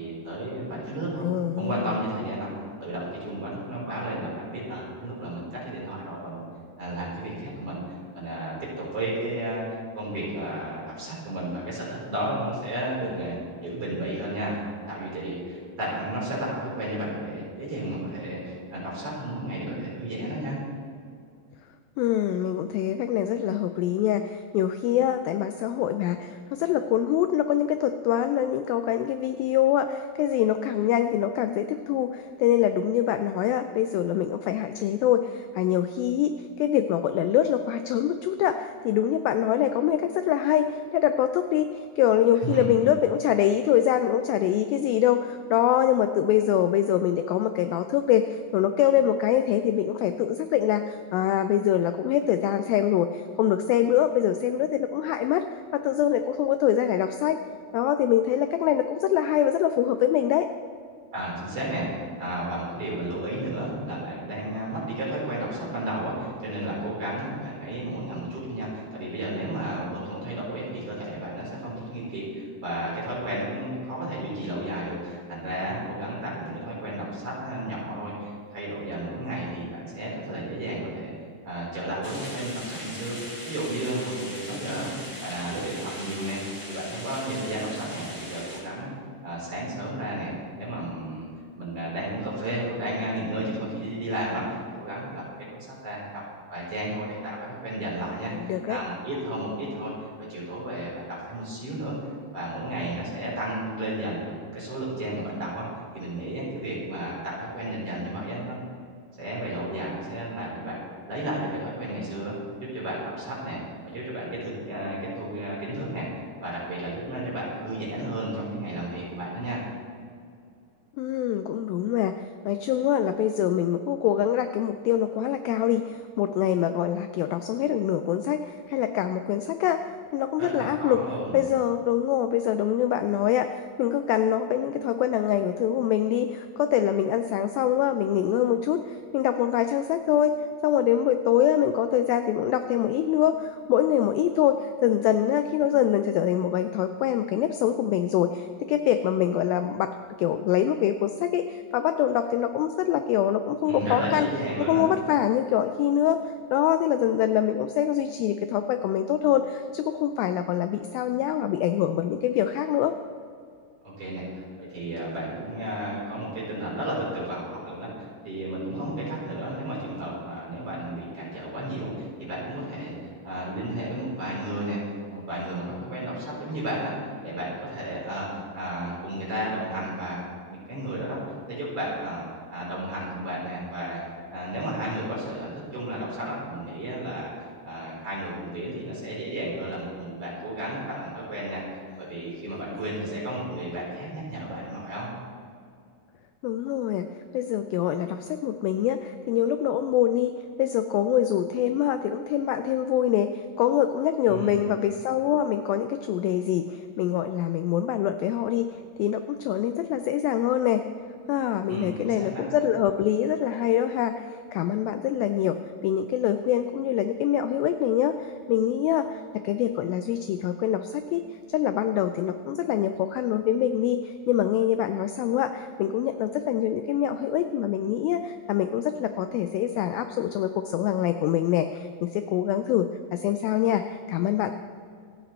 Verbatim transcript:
Thì tới vài tháng trước, Ừ, mình không quan tâm hiểu. như thời gian đâu, tự động cái chuông báo thức nó báo lên là phải biết, ờ, đến lúc là mình cất cái điện thoại rồi và mình, à, làm cái việc khác của mình. Mình, à, tiếp tục với cái, a, công việc là đọc sách của mình và cái sở thích đó nó sẽ được, à, giữ bền bỉ hơn nha, tạo duy trì tạo nó sẽ tạo thói quen như vậy để dễ dàng mình có thể, à, đọc sách mỗi ngày để có thể thư giãn đó nha. Ừm, mình cũng thấy cái cách này rất là hợp lý nha. Nhiều khi á, tại mạng xã hội mà, nó rất là cuốn hút, nó có những cái thuật toán, nó những có cái những cái video á, cái gì nó càng nhanh thì nó càng dễ tiếp thu. Thế nên là đúng như bạn nói á, bây giờ là mình cũng phải hạn chế thôi. Và nhiều khi ấy, cái việc mà, gọi là, lướt nó quá trớn một chút á, thì đúng như bạn nói này, có một cái cách rất là hay, hãy đặt báo thức đi. Kiểu là, nhiều khi là mình lướt mình cũng chả để ý thời gian, mình cũng chả để ý cái gì đâu. Đó, nhưng mà từ bây giờ bây giờ mình lại có một cái báo thức đi, rồi nó kêu lên một cái như thế thì mình cũng phải tự xác định là À, bây giờ là cũng hết thời gian xem rồi, không được xem nữa, bây giờ xem nữa thì nó cũng hại mắt, và tự dưng lại cũng không có thời gian để đọc sách. Đó, thì mình thấy là cách này nó cũng rất là hay và rất là phù hợp với mình đấy. À, chính xác nè. À, và một cái điều mình lưu ý nữa là bạn đang, a, mất đi cái thói quen đọc sách ban đầu á, cho nên là cố gắng á, bạn hãy ngồi nhầm một chút nha. Tại vì bây giờ nếu mà bất không thay đổi á, thì cơ thể bạn nó sẽ không thích nghi kịp và cái thói quen nó cũng khó có thể duy trì lâu dài được. Thành ra á, cố gắng tạo những cái thói quen đọc sách á, nhỏ thôi, thay đổi dần mỗi ngày thì bạn sẽ rất là dễ dàng có thể, à, trở lại với cái thói quen đọc sách ngày xưa. Ví dụ như hồi trước giờ á, bạn, à, lướt điện thoại nhiều nè, thì bạn không có nhiều thời gian đọc sách nè, thì giờ cố gắng, à, sáng sớm ra nè, nếu mà, mình, à, đang uống cà phê, đang, a, nghỉ ngơi trước khi đi đi làm á, thì cố gắng cầm cái cuốn sách ra đọc vài trang thôi để tạo cái thói quen dần lại nha. Ừm, được đấy. À, một ít thôi, một ít thôi, rồi chiều tối về bạn đọc thêm một xíu nữa và mỗi ngày nó sẽ tăng lên dần cái số lượng trang mà bạn đọc á. Thì mình nghĩ á, cái việc mà tạo thói quen dần dần như vậy á, nó sẽ về lâu dài nó sẽ làm cho bạn lấy lại được cái thói quen ngày xưa á, giúp cho bạn đọc sách nè, và giúp cho bạn cái thực a, tiếp thu, a, kiến thức nè, và đặc biệt là giúp cho bạn thư giãn hơn trong những ngày làm việc của bạn đó nha. Ừm, cũng đúng mà. Nói chung á là bây giờ mình mà cứ cố gắng đặt cái mục tiêu nó quá là cao đi, một ngày mà, gọi là, kiểu, đọc xong hết được nửa cuốn sách hay là cả một quyển sách á, thì nó cũng rất Rất là là áp lực. khó luôn. Bây giờ đúng rồi, bây giờ đúng như bạn nói ạ, mình cứ gắn nó với những cái thói quen hàng ngày của thứ của mình đi. Có thể là mình ăn sáng xong á, mình nghỉ ngơi một chút, mình đọc một vài trang sách thôi, xong rồi đến buổi tối á, mình có thời gian thì cũng đọc thêm một ít nữa, mỗi ngày một ít thôi. Dần dần á, khi nó dần dần trở trở thành một cái thói quen, một cái nếp sống của mình rồi, thì cái việc mà mình, gọi là, bật, kiểu, lấy một cái cuốn sách ấy và bắt đầu đọc thì nó cũng rất là, kiểu, nó cũng không có Ừm, rất khó là khăn, dễ dàng nó luôn không có á. vất vả như kiểu khi nữa. Đó, thế là dần dần là mình cũng sẽ duy trì được cái thói quen của mình tốt hơn, chứ cũng không phải là, còn là, bị sao nhãng và bị ảnh hưởng bởi những cái việc khác nữa. OK nè, vậy thì, à, bạn cũng, a, có một cái tinh thần rất là tích cực và học hỏi đó. Thì mình cũng có một cái cách nữa, nếu mà trường hợp mà nếu bạn bị cản trở quá nhiều thì bạn cũng có thể, à, liên hệ với một vài người nè, một vài người mà có thói quen đọc sách giống như bạn á, để bạn có thể, ờ, à, cùng người ta đồng hành và những cái người đó đó sẽ giúp bạn, ờ, à, đồng hành cùng bạn nè. Và, à, nếu mà hai người có sở thích chung là đọc sách á, mình nghĩ á là, à, hai người cùng tiến thì nó sẽ dễ dàng hơn là một mình bạn cố gắng tạo thành thói quen nè. Bởi vì khi mà bạn quên thì sẽ có một người bạn khác nhắc nhở bạn mà, phải hông? Đúng rồi à. Bây giờ, kiểu, gọi là, đọc sách một mình nhá, thì nhiều lúc nó cũng buồn đi. Bây giờ có người rủ thêm á, thì cũng thêm bạn thêm vui nè. Có người cũng nhắc nhở mình và Ừm. về sau á, mình có những cái chủ đề gì mình, gọi là, mình muốn bàn luận với họ đi, thì nó cũng trở nên rất là dễ dàng hơn nè. À, mình thấy Ừm, cái chính này nó xác cũng nè. rất là hợp lý, rất là hay đó ha. Cảm ơn bạn rất là nhiều vì những cái lời khuyên cũng như là những cái mẹo hữu ích này nhá. Mình nghĩ á, là cái việc, gọi là, duy trì thói quen đọc sách ấy, chắc là ban đầu thì nó cũng rất là nhiều khó khăn đối với mình đi. Nhưng mà nghe như bạn nói xong á, mình cũng nhận được rất là nhiều những cái mẹo hữu ích mà mình nghĩ á, là mình cũng rất là có thể dễ dàng áp dụng trong cái cuộc sống hàng ngày của mình nè. Mình sẽ cố gắng thử và xem sao nha. Cảm ơn bạn.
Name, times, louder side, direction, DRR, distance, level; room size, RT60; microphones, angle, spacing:
voice 1, 0.0-1.3 1.6-2.5 2.8-6.4 6.8-9.6 9.9-14.6 14.9-20.6 42.4-42.7 61.1-81.1 81.4-83.2 83.4-84.9 85.2-86.4 86.7-88.9 89.2-91.3 91.6-96.2 96.5-101.9 102.3-105.7 105.9-108.6 109.2-113.6 113.8-119.6 130.4-131.4 153.7-154.8 163.8-176.9 177.2-178.3 178.5-180.2 180.7-181.2 181.5-182.2 182.5-184.0 184.3-195.1 204.2-204.6 211.7-212.5, right 1 dB, 35° right, -6 dB, 4.9 m, -33 dB
voice 2, 1.2-2.0 22.0-55.4 55.7-57.4 57.7-60.5 98.3-98.8 121.0-131.1 131.3-140.4 140.6-149.9 150.2-154.3 154.6-156.2 156.5-163.0 196.4-197.1 197.3-210.8 211.3-215.6 215.8-234.5, left 11 dB, 85° left, 9 dB, 2.1 m, -24 dB
sound 1, 82.0-88.6, equal, 5° left, 3.1 m, -40 dB
27.0 x 9.2 x 3.2 m, 2.3 s
omnidirectional pair, 4.7 m